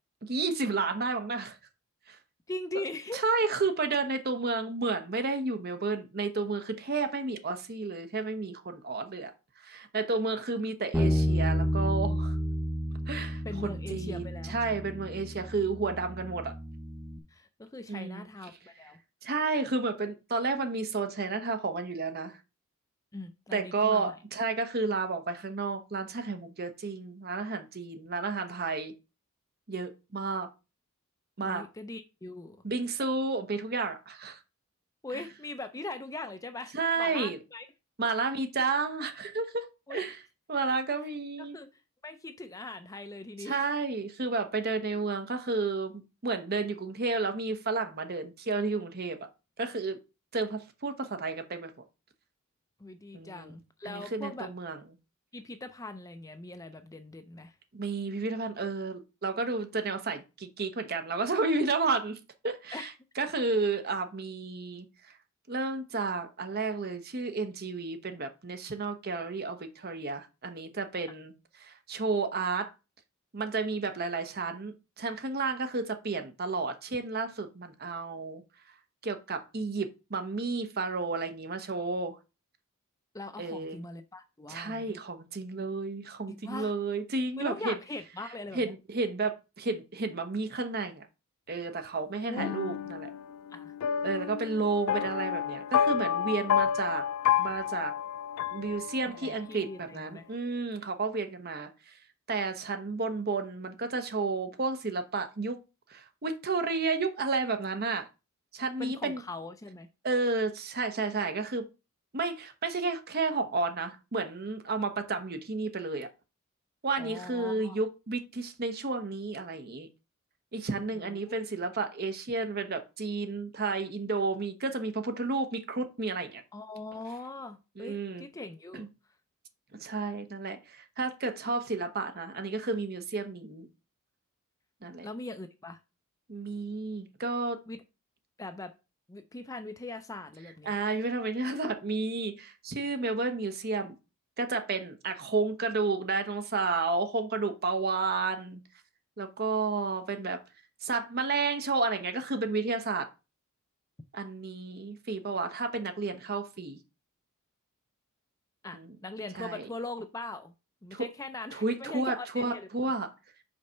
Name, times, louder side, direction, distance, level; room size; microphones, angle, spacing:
voice 1, 0.2-1.6 2.1-2.2 3.1-9.3 9.6-12.4 13.1-16.5 17.9-18.2 19.2-22.4 23.5-28.9 29.7-30.5 31.4-31.6 32.6-34.4 36.7-37.4 38.0-40.2 40.5-41.6 43.4-49.2 49.6-50.0 50.3-51.7 53.1-53.6 53.8-54.8 57.7-62.2 62.4-64.8 65.5-71.3 71.6-72.7 73.3-78.4 79.0-82.2 83.4-83.8 84.5-87.7 88.5-91.0 91.5-93.1 94.0-97.0 97.4-97.9 98.5-101.9 102.3-105.6 105.9-108.1 108.5-109.2 110.0-111.7 112.1-116.1 116.8-119.9 120.5-126.4 127.8-128.3 128.7-128.9 129.8-133.7 134.8-135.1 136.3-137.6 140.7-144.0 144.4-148.6 149.2-150.4 150.8-153.1 154.1-156.8 158.7-158.9 159.4-159.7 160.9-161.1 161.5-163.1, right 3 dB, 45° right, 0.9 m, -31 dB
voice 2, 2.5-3.2 13.4-14.5 17.3-19.0 23.1-24.2 31.4-32.6 35.0-37.7 39.9-40.1 41.4-41.7 42.0-43.7 52.8-54.5 55.3-57.5 62.7-62.9 83.1-85.0 86.3-86.7 87.4-88.7 92.1-92.5 93.5-93.7 99.1-100.3 108.8-109.9 117.0-117.8 120.9-121.5 126.5-128.9 135.0-135.8 137.7-137.8 138.4-138.7 139.1-140.8 158.6-160.5 160.8-162.9, left 2 dB, 15° left, 0.5 m, -41 dB
Bass guitar, 10.9-17.2, equal, 10° right, 0.8 m, -31 dB
sound 1, 92.4-99.3, left 9 dB, 80° left, 0.3 m, -30 dB
5.3 x 4.1 x 5.5 m
head